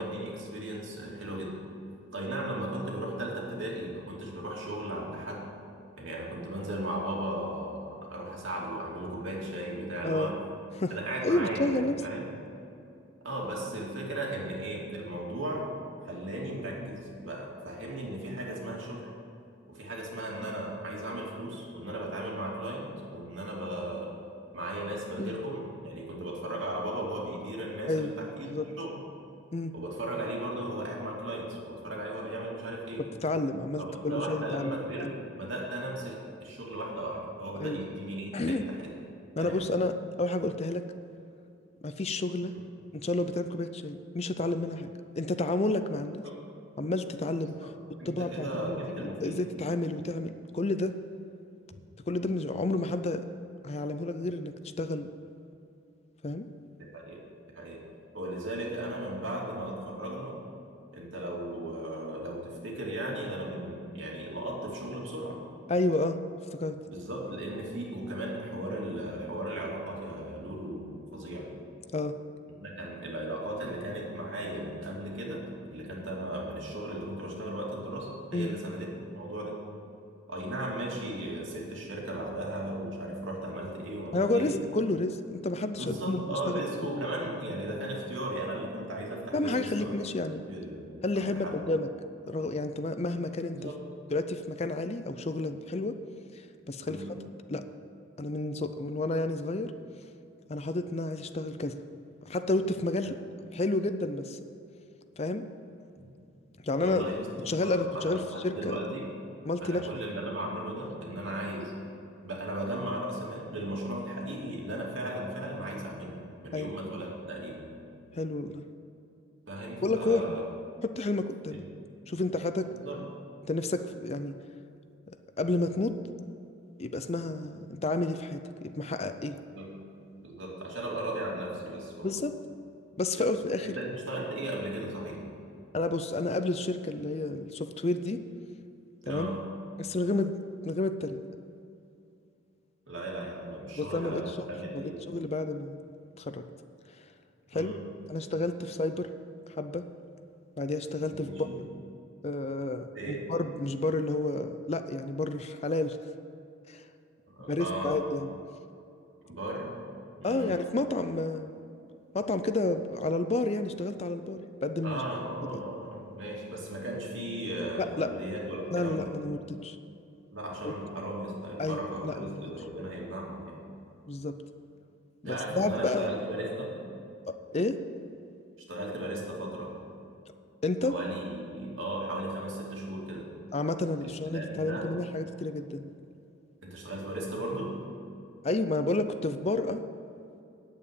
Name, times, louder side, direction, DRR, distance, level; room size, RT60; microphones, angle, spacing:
voice 1, 0.0-1.6 2.1-5.5 6.0-10.4 10.9-12.3 13.2-15.7 16.0-19.0 19.7-24.1 24.5-28.5 28.8-29.0 29.7-33.1 33.8-38.9 39.4-39.7 42.5-42.6 46.2-46.3 47.6-47.7 48.0-49.4 56.9-57.2 57.5-57.8 58.1-60.4 60.9-65.4 66.9-71.5 72.6-79.6 80.3-84.5 85.7-89.9 90.5-91.6 93.5-93.8 96.8-97.1 106.0-106.1 106.8-107.3 107.6-109.1 109.6-111.7 112.2-117.7 119.5-120.4 121.5-121.7 122.6-123.0 129.5-129.7 130.2-132.2 133.2-133.3 133.6-135.2 139.0-139.4 142.9-145.0 147.5-147.9 151.0-151.6 152.9-153.3 157.3-157.9 159.2-159.7 160.2-160.5 164.8-169.1 170.3-173.6 175.2-176.7 178.7-179.7 180.8-183.3 184.0-184.9 186.6-187.7, right 1 dB, 85° right, -2 dB, 2.7 m, -36 dB
voice 2, 11.2-11.9 25.2-25.3 27.9-28.1 28.4-28.6 29.5-29.7 33.0-35.1 37.6-37.8 38.3-38.6 39.4-40.8 41.8-42.5 42.9-46.2 46.8-47.6 48.1-50.9 52.1-53.3 53.6-55.1 56.2-56.5 65.7-66.2 66.6-66.8 71.9-72.2 78.3-78.5 84.1-86.2 86.5-87.0 89.3-90.4 91.0-91.9 92.3-93.7 94.1-96.0 96.7-97.0 97.5-97.6 98.2-99.7 100.5-101.8 102.3-103.1 103.5-104.4 105.2-105.5 106.6-107.1 107.5-108.8 109.4-110.0 116.5-116.7 118.1-118.6 119.8-120.4 120.8-121.6 122.1-122.7 123.4-124.4 125.1-126.0 126.8-129.4 132.0-132.4 133.0-133.8 135.7-138.2 139.1-139.3 139.8-140.4 140.6-141.2 143.8-144.2 144.7-145.8 146.2-146.4 147.5-147.7 148.1-149.1 149.6-149.9 150.6-151.7 152.2-156.0 156.7-156.8 157.5-158.3 160.2-161.6 162.1-165.0 165.5-165.7 167.8-168.1 168.7-169.8 170.6-170.7 171.6-172.5 174.1-174.4 175.2-176.1 177.3-177.8 180.6-181.0 183.5-185.9 188.4-189.8, left 2 dB, 35° left, 10 dB, 0.5 m, -30 dB
9.2 x 8.4 x 8.3 m, 2.6 s
head